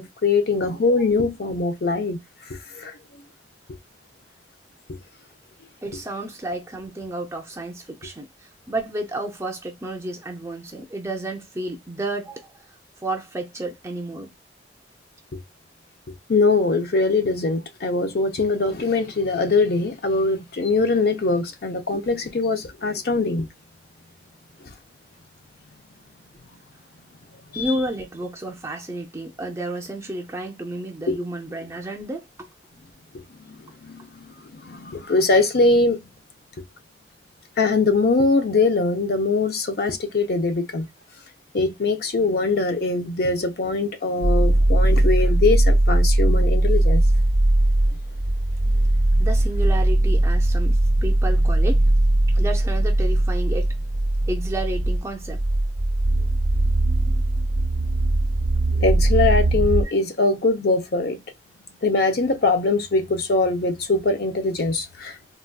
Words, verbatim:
creating a whole new form of life. It sounds like something out of science fiction, but with how fast technology is advancing, it doesn't feel that far fetched anymore. No, it really doesn't. I was watching a documentary the other day about neural networks, and the complexity was astounding. Neural networks are fascinating. Uh, they are essentially trying to mimic the human brain, aren't they? Precisely, and the more they learn, the more sophisticated they become. It makes you wonder if there's a point of point where they surpass human intelligence. The singularity, as some people call it, that's another terrifying yet exhilarating concept. Exhilarating is a good word for it. Imagine the problems we could solve with super intelligence.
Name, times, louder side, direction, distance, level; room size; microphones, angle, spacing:
voice 1, 0.0-2.2 2.5-2.9 4.9-5.0 15.3-15.4 16.3-23.5 27.5-27.6 31.1-31.2 33.5-36.1 37.6-40.9 41.5-47.0 58.8-61.2 61.8-65.2, left 3 dB, 65° left, 0.6 m, -22 dB
voice 2, 5.8-12.6 13.0-14.3 27.6-32.5 49.2-51.8 52.3-53.7 54.3-55.4, right 1 dB, 15° right, 0.5 m, -31 dB
sound 1, 44.2-59.8, right 1 dB, 80° right, 0.7 m, -19 dB
3.9 x 2.3 x 2.2 m
head